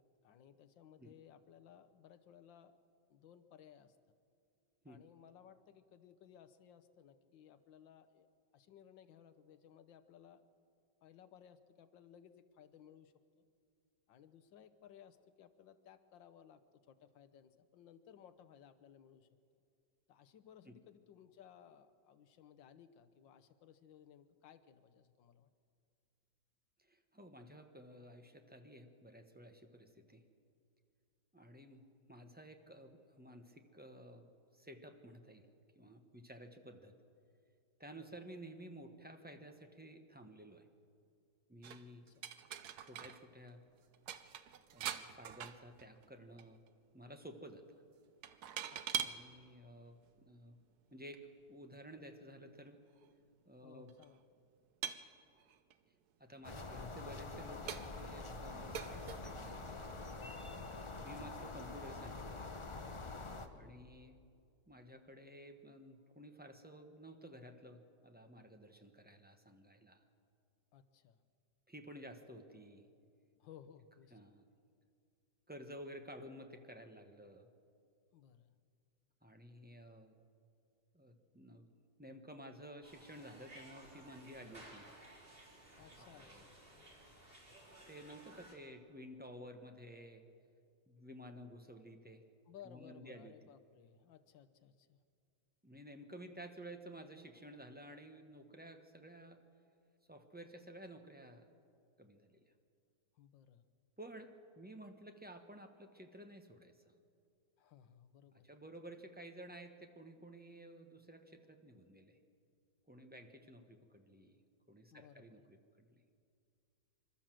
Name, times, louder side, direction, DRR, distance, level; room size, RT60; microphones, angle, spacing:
voice 1, 0.2-2.8 3.1-3.9 4.9-8.3 8.5-10.4 11.0-13.4 14.1-16.6 16.9-19.3 20.1-25.5 37.9-38.1 42.1-42.3 48.7-49.1 53.6-54.2 61.0-61.2 63.5-63.9 70.7-71.2 73.4-74.2 78.1-78.5 85.8-86.6 92.5-95.0 103.1-103.6 107.6-108.5 114.9-115.5, left 9 dB, 85° left, 11 dB, 1.6 m, -60 dB
voice 2, 26.8-30.2 31.3-35.5 35.7-37.0 37.8-40.7 41.5-42.1 42.8-43.6 44.7-46.6 46.9-47.8 49.0-50.6 50.9-52.8 53.4-53.9 56.2-59.9 61.0-62.6 63.5-64.2 64.7-70.0 71.7-72.9 74.1-74.5 75.5-77.5 79.2-80.2 80.9-81.7 82.0-84.9 86.1-86.4 87.9-90.2 90.9-92.3 92.6-93.3 95.6-99.4 100.1-101.5 102.0-102.4 104.0-106.8 108.3-112.2 112.9-114.4 114.7-116.0, equal, 5° right, 5 dB, 0.9 m, -53 dB
sound 1, 41.6-43.2 43.5-43.6 43.9-46.1 46.4-46.7 48.2-49.2 50.1-50.2 52.7-52.8 53.0-53.1 53.9-54.1 54.8-55.7 56.3-56.4 57.0-57.1 57.7-58.1 58.8-59.3, right 9 dB, 65° right, 1.2 m, -43 dB
sound 2, 56.4-63.5, left 3 dB, 30° left, 0.6 m, -46 dB
sound 3, 82.8-88.5, right 1 dB, 30° right, 3.9 m, -57 dB
27.0 x 13.0 x 7.6 m, 2.4 s
omnidirectional pair, 2.0 m